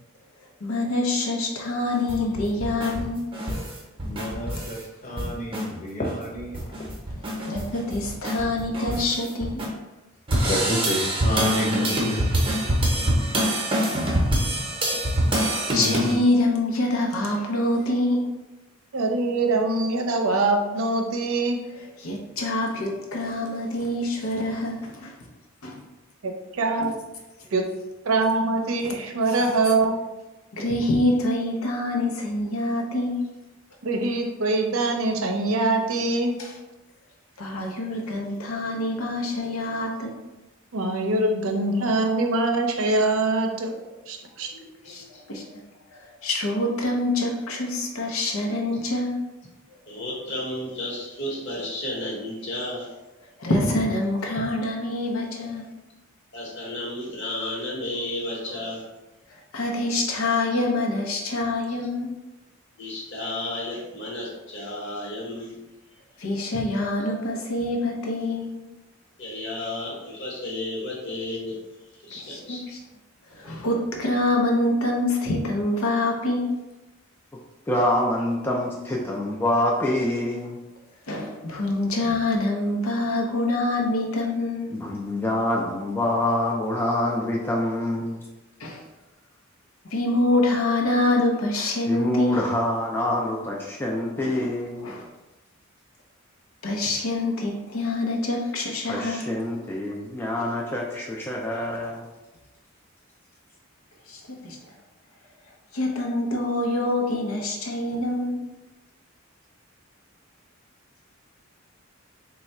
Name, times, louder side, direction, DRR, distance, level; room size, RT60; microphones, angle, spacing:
voice 1, 0.6-3.2 7.4-9.6 15.7-18.2 22.0-25.1 25.6-25.7 26.8-26.9 28.8-28.9 30.5-33.2 36.4-36.5 37.4-40.1 44.8-45.0 45.3-45.4 45.9-49.2 53.4-55.7 59.5-62.1 66.2-68.6 72.2-72.8 73.3-76.5 81.1-84.7 88.6-88.8 89.9-92.4 94.2-94.4 94.8-95.0 96.6-99.2 104.1-104.6 105.7-108.5, left 2 dB, 85° left, 1 dB, 0.7 m, -25 dB
sound 1, 1.9-4.8 5.2-5.7 6.0-6.1 6.4-9.6 10.3-16.1, right 1 dB, 25° right, 0.7 m, -25 dB
voice 2, 4.0-4.8 5.0-6.7 10.4-12.6, equal, 35° left, -3 dB, 0.9 m, -29 dB
voice 3, 18.9-21.6 26.2-26.9 27.5-27.7 28.0-30.0 33.8-36.3 40.7-43.7 44.1-44.5, right 2 dB, 75° right, 3 dB, 0.6 m, -23 dB
voice 4, 49.9-52.9 56.3-58.9 62.8-65.6 69.2-71.6 72.0-72.6, left 1 dB, 60° left, -3 dB, 1.1 m, -32 dB
voice 5, 77.7-80.6 84.7-88.3 91.9-94.9 98.9-102.1, left 1 dB, 10° left, -2 dB, 0.3 m, -26 dB
3.3 x 2.3 x 4.1 m, 1.0 s
head